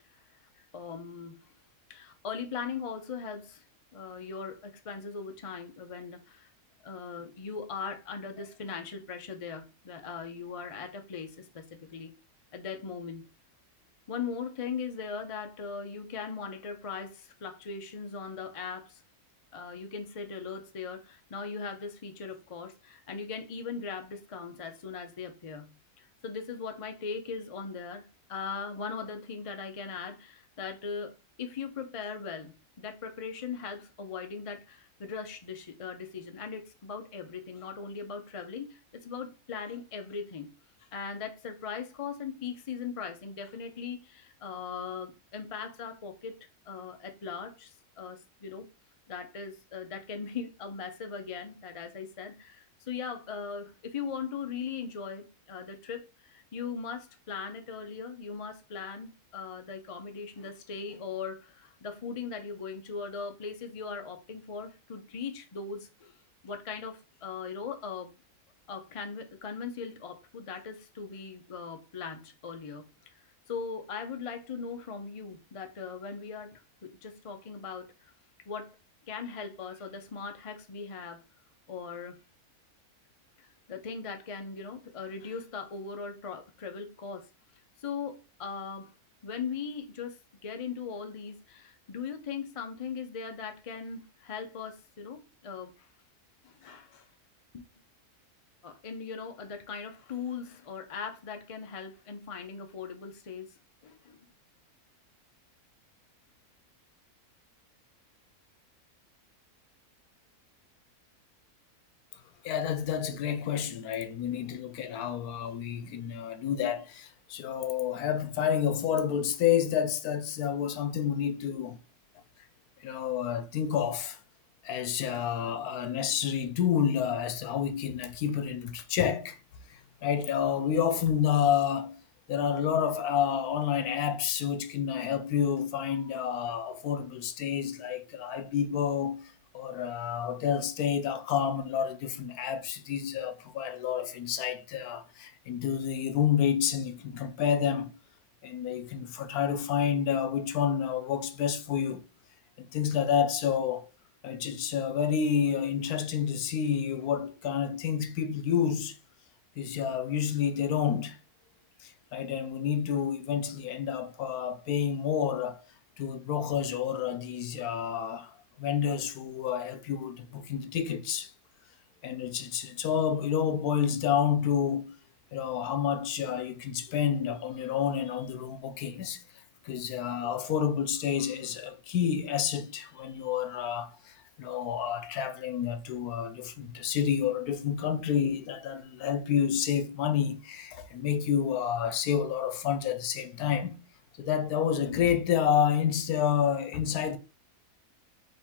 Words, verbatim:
Um, Early planning also helps uh, your expenses over time when uh, you are under this financial pressure there, where, uh, you are at a place specifically at that moment. One more thing is there that uh, you can monitor price fluctuations on the apps. Uh, you can set alerts there. Now you have this feature, of course, and you can even grab discounts as soon as they appear. So this is what my take is on there. Uh, one other thing that I can add, that uh, if you prepare well, that preparation helps avoiding that rush deci- uh, decision. And it's about everything, not only about traveling. It's about planning everything, and that surprise cost and peak season pricing definitely uh, impacts our pocket uh, at large. Uh, you know that is uh, that can be a massive again, that as I said. So yeah, uh, if you want to really enjoy uh, the trip, you must plan it earlier. You must plan uh, the accommodation, the stay, or the fooding that you're going to, or the places you are opting for to reach those. What kind of uh, you know uh, uh, conv- convince you'll opt for, that is to be uh, planned earlier. So I would like to know from you that uh, when we are t- just talking about what can help us, or the smart hacks we have, or the thing that can you know uh, reduce the overall tra- travel cost. So uh, when we just get into all these, do you think something is there that can help us you know uh, uh, in you know uh, that kind of tools or apps that can help in finding affordable stays? Yeah, that's that's a great question, right? We need to look at how uh, we can uh, do that. So, have, finding affordable stays, that's that's uh, was something we need to you know uh, think of as uh, a necessary tool uh, as to how we can uh, keep it in check, right? Uh, we often uh, There are a lot of uh, online apps which can uh, help you find uh, affordable stays like uh, iBibo or uh, hotelstay dot com, and a lot of different apps. These uh, provide a lot of insight uh, into the room rates, and you can compare them, and you can f- try to find uh, which one uh, works best for you and things like that. So it's, it's uh, very uh, interesting to see what kind of things people use, because uh, usually they don't, right? And we need to eventually end up uh, paying more uh, to brokers or uh, these uh, vendors who uh, help you with booking the tickets. And it's, it's, it's all, it all boils down to you know how much uh, you can spend on your own and on the room bookings, because uh, affordable stays is a key asset when you are uh, you know uh, traveling uh, to a different city or a different country. That will help you save money and make you uh, save a lot of funds at the same time. So that that was a great uh, inst- uh, insight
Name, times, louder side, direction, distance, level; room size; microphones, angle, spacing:
voice 1, 0.6-1.4 1.9-3.6 3.9-6.5 6.8-12.1 12.5-13.3 14.1-19.0 19.5-25.7 26.0-31.1 31.4-40.5 40.9-46.4 46.7-48.7 49.1-66.2 66.4-68.1 68.7-73.1 73.5-78.1 78.5-78.8 79.1-81.2 81.7-82.2 83.4-87.3 87.8-88.9 89.2-95.9 96.4-97.1 97.5-97.7 98.6-104.3, left 5 dB, 60° left, 0.3 m, -39 dB
voice 2, 112.4-121.8 122.8-124.2 124.6-129.4 129.7-132.0 132.3-148.0 148.4-152.0 152.6-153.9 154.2-159.0 159.6-161.2 161.8-165.6 166.0-171.3 172.0-175.0 175.3-179.2 179.6-193.8 194.2-197.2, left 8 dB, 80° left, 1.1 m, -29 dB
4.4 x 3.0 x 3.5 m
omnidirectional pair, 1.6 m